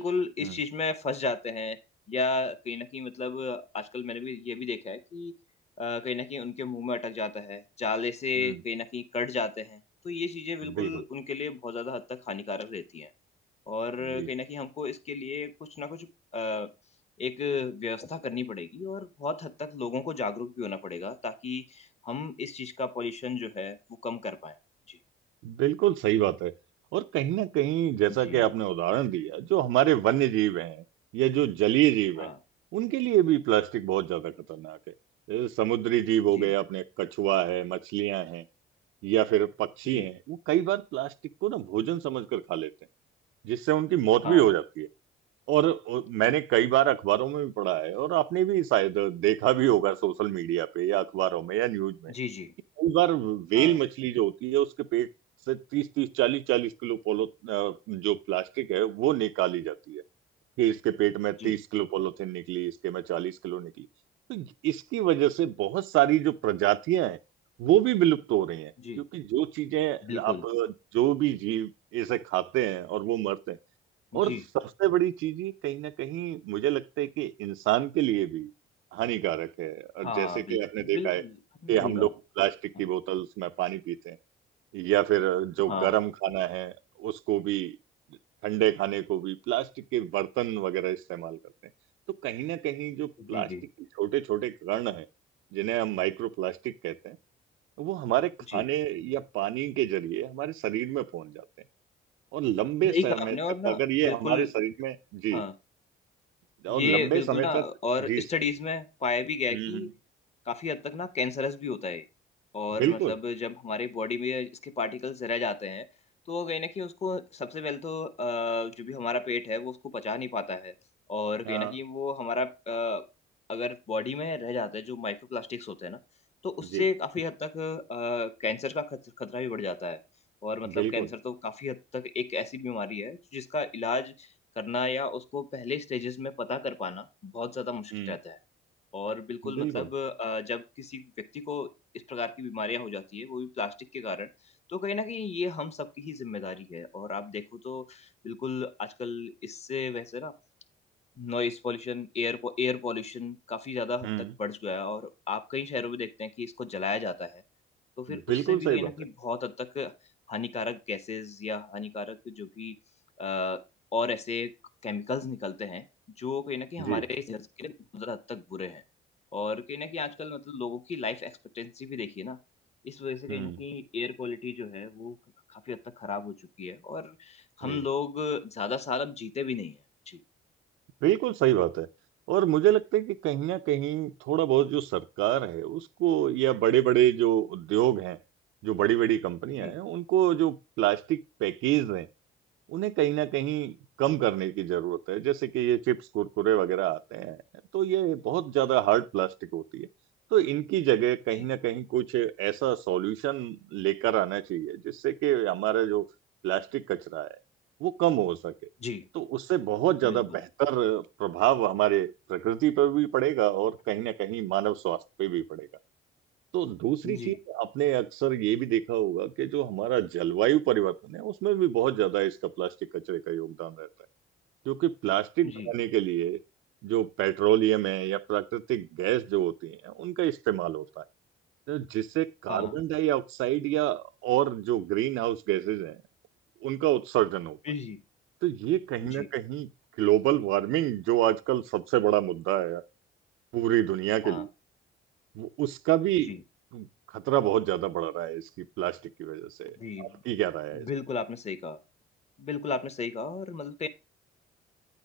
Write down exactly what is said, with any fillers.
बिल्कुल इस हुँ। चीज़ में फँस जाते हैं या कहीं न कहीं मतलब आजकल मैंने भी ये भी देखा है कि अ, कहीं न कहीं उनके मुँह में अटक जाता है, जाले से हुँ। कहीं न कहीं कट जाते हैं। तो ये चीज़ें बिल्कुल बिल्कुल। उनके लिए बहुत ज़्यादा हद तक हानिकारक रहती हैं और जी। कहीं न कहीं हमको इसके लिए कुछ ना कुछ अ, एक व्यवस्था करनी पड़ेगी और बहुत हद तक लोगों को जागरूक भी होना पड़ेगा ताकि हम इस चीज़ का पॉल्यूशन जो है वो कम कर पाएँ। जी। बिल्कुल सही बात है और कहीं न कहीं जैसा कि जी। आपने उदाहरण दिया, जो हमारे वन्य जीव हैं या जो जलीय जीव हैं, हाँ। उनके लिए भी प्लास्टिक बहुत ज़्यादा खतरनाक है। अ, समुद्री जीव हो गए, जी। अपने कछुआ है, मछलियाँ हैं या फिर पक्षी जी। हैं, वो कई बार प्लास्टिक को ना भोजन समझकर खा लेते हैं, जिससे उनकी मौत भी हो हाँ। जाती है और अ, मैंने कई बार अखबारों में भी पढ़ा है और आपने भी शायद देखा भी होगा सोशल मीडिया पे या अखबारों में या न्यूज़ में, जी, जी। कि कई बार व्हेल हाँ। मछली जो होती है, उसके पेट से तीस तीस, चालीस चालीस किलो पॉलो अ, जो प्लास्टिक है, वो निकाली जाती है, कि इसके पेट में जी। तीस किलो पॉलीथीन निकली, इसके में चालीस किलो निकली। तो इसकी वजह से बहुत सारी जो प्रजातियाँ हैं, वो भी विलुप्त हो रही हैं जी। क्योंकि जो चीज़ें आप बिल्कुल। जो भी जीव इसे खाते हैं और वो मरते हैं और जी। सबसे बड़ी चीज़ ये कहीं न कहीं मुझे लगता है कि इंसान के लिए भी हानिकारक है। अ, जैसे हाँ, कि आपने बिल्कुल, देखा है बिल्कुल, आपने कि सही हम लोग कहा। प्लास्टिक की हाँ। बोतल उसमें पानी पीते हैं या फिर जो हाँ। गरम खाना है, उसको भी ठंडे खाने को भी प्लास्टिक के बर्तन वग़ैरह इस्तेमाल करते हैं। तो कहीं न कहीं जो जी, जी। प्लास्टिक के छोटे-छोटे कण हैं, जिन्हें हम माइक्रो प्लास्टिक कहते हैं, वो हमारे जी। खाने या पानी के ज़रिए हमारे शरीर में पहुँच जाते हैं और लंबे सही कहा समय आपने और तक ना अगर ये बिल्कुल हमारे शरीर में जी। हाँ। और ये लंबे बिल्कुल समय ना तक और जी। स्टडीज़ में पाया भी गया है हुँ, कि हुँ। काफ़ी हद तक ना कैंसरस भी होता है ये और बिल्कुल। मतलब जब हमारी बॉडी में इसके पार्टिकल्स रह जाते हैं, तो कहीं न कहीं उसको सबसे पहले तो अ, जो भी हमारा पेट है, वो उसको पचा नहीं पाता है और कहीं न हाँ। कहीं वो हमारा अ, अगर बॉडी में रह जाता है, जो माइक्रो प्लास्टिक्स होते हैं ना, तो उससे जी। काफ़ी हद तक अ, कैंसर का खत खतरा भी बढ़ जाता है और मतलब बिल्कुल। कैंसर तो काफ़ी हद तक एक ऐसी बीमारी है, जिसका इलाज करना या उसको पहले स्टेजेज़ में पता कर पाना, बहुत ज़्यादा मुश्किल हुँ। रहता है और बिल्कुल बिल्कुल। मतलब अ, जब किसी व्यक्ति को इस प्रकार की बीमारियाँ हो जाती हैं, वो भी प्लास्टिक के कारण, तो कहीं न कहीं ये हम सबकी ही ज़िम्मेदारी है और आप देखो तो बिल्कुल आजकल इससे वैसे ना नॉइज़ पॉल्यूशन, एयर पॉ एयर पॉल्यूशन काफ़ी ज़्यादा हद तक हुँ। बढ़ चुका है और आप कई शहरों में देखते हैं कि इसको जलाया जाता है, तो फिर उससे बिल्कुल भी सही कहीं न बात है। कहीं बहुत हद तक हानिकारक गैसेज़ या हानिकारक जो भी अ, और ऐसे केमिकल्स निकलते हैं, जो कहीं न कहीं जी। हमारे सेहत के लिए बहुत ज़्यादा हद तक बुरे हैं और कहीं न कहीं आजकल मतलब लोगों की लाइफ़ एक्सपेक्टेंसी भी देखिए ना, इस वजह से कहीं न हुँ। कहीं एयर क्वालिटी जो है, वो काफ़ी हद तक खराब हो चुकी है और हम जी। लोग ज़्यादा साल अब जीते भी नहीं हैं। जी। बिल्कुल सही बात है और मुझे लगता है कि कहीं न कहीं थोड़ा-बहुत जो सरकार है, उसको या बड़े-बड़े जो उद्योग हैं, जो बड़ी-बड़ी कंपनियाँ हैं, जी। उनको जो प्लास्टिक पैकेज हैं, उन्हें कहीं न कहीं कम करने की ज़रूरत है। जैसे कि ये चिप्स, कुरकुरे वग़ैरह आते हैं, तो ये बहुत ज़्यादा हार्ड प्लास्टिक होती है। तो इनकी जगह कहीं जी। न कहीं कुछ ऐसा सॉल्यूशन लेकर आना चाहिए, जिससे कि हमारा जो प्लास्टिक कचरा है, वो कम हो सके। जी। तो उससे बहुत ज़्यादा बिल्कुल। बेहतर प्रभाव हमारे प्रकृति पर भी पड़ेगा और कहीं न कहीं मानव स्वास्थ्य पे भी पड़ेगा। तो दूसरी जी। चीज़ आपने अक्सर ये भी देखा होगा कि जो हमारा जलवायु परिवर्तन है, उसमें भी बहुत ज़्यादा इसका प्लास्टिक कचरे का योगदान रहता है। क्योंकि प्लास्टिक जी। बनाने के लिए जो पेट्रोलियम है या प्राकृतिक गैस जो होती हैं, उनका इस्तेमाल होता है। तो जिससे हाँ। कार्बन डाइऑक्साइड या और जो ग्रीन हाउस गैसेज़ हैं, उनका उत्सर्जन होता है। जी। तो ये कहीं न जी। कहीं ग्लोबल वार्मिंग जो आजकल सबसे बड़ा मुद्दा है, पूरी दुनिया के लिए, हाँ। वो उसका भी जी। उम, खतरा बहुत ज़्यादा बढ़ रहा है इसकी प्लास्टिक की वजह से। जी। आपकी क्या राय है इस पे? बिल्कुल, आपने सही कहा। बिल्कुल, आपने सही कहा और मतलब के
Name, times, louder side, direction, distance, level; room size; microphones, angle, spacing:
voice 1, 0.0-1.8 2.1-5.3 5.8-13.1 13.7-16.7 17.2-23.8 24.0-24.6 24.9-25.0 28.2-28.5 32.2-32.3 36.3-36.5 39.9-40.1 44.2-44.5 46.2-46.4 52.1-52.5 53.5-53.8 61.4-61.5 68.8-69.0 70.0-70.4 74.1-74.4 80.0-81.4 81.6-82.1 85.7-85.9 93.2-93.6 98.5-98.6 102.8-103.8 104.0-104.5 105.3-105.5 106.7-109.9 110.5-112.1 112.5-115.9 116.3-120.7 121.1-123.0 123.5-126.0 126.4-130.0 130.4-138.4 138.9-144.3 144.7-150.3 151.2-157.4 158.0-159.9 160.3-162.8 163.2-163.6 163.9-164.5 164.8-165.9 166.2-168.8 169.3-172.4 172.8-175.2 175.5-179.8 180.1-180.2 189.6-189.8 201.4-201.5 208.8-209.1 210.0-210.2 217.0-217.4 225.4-225.7 232.5-232.8 237.7-238.0 239.0-239.3 244.2-244.5 246.3-246.4 249.8-250.2 250.7-251.8 252.4-253.9, left 4 dB, 35° left, 0.9 m, -33 dB
voice 2, 10.6-11.0 14.1-14.3 25.4-26.5 26.9-30.8 31.1-32.3 32.7-34.9 35.3-38.4 39.0-41.1 41.4-42.7 43.4-44.9 45.5-52.1 52.8-55.1 55.5-60.0 60.6-63.9 64.3-67.2 67.6-73.6 74.1-74.3 74.8-78.5 78.9-81.2 81.7-82.1 82.4-84.2 84.7-87.8 88.4-91.4 92.1-93.5 94.0-95.1 95.5-97.2 97.8-101.4 102.3-103.4 103.6-105.4 106.6-107.6 108.1-108.2 109.5-109.9 112.8-113.2 121.5-121.8 126.7-126.8 130.7-131.1 137.9-138.2 139.4-139.9 154.0-154.3 158.1-158.9 166.8-167.0 173.3-173.6 177.6-177.8 181.0-181.9 182.3-188.2 188.6-192.1 192.7-197.4 197.7-199.9 200.3-206.0 206.4-207.4 207.8-208.6 209.1-215.7 216.5-223.9 224.7-226.4 226.8-231.0 231.7-236.0 236.6-237.6 238.4-239.7 240.0-242.8 243.5-244.5 245.4-246.3 246.7-246.9 247.1-250.9, right 14 dB, 90° right, 0.4 m, -27 dB
9.1 x 4.1 x 4.8 m
cardioid pair, 90°, 20 cm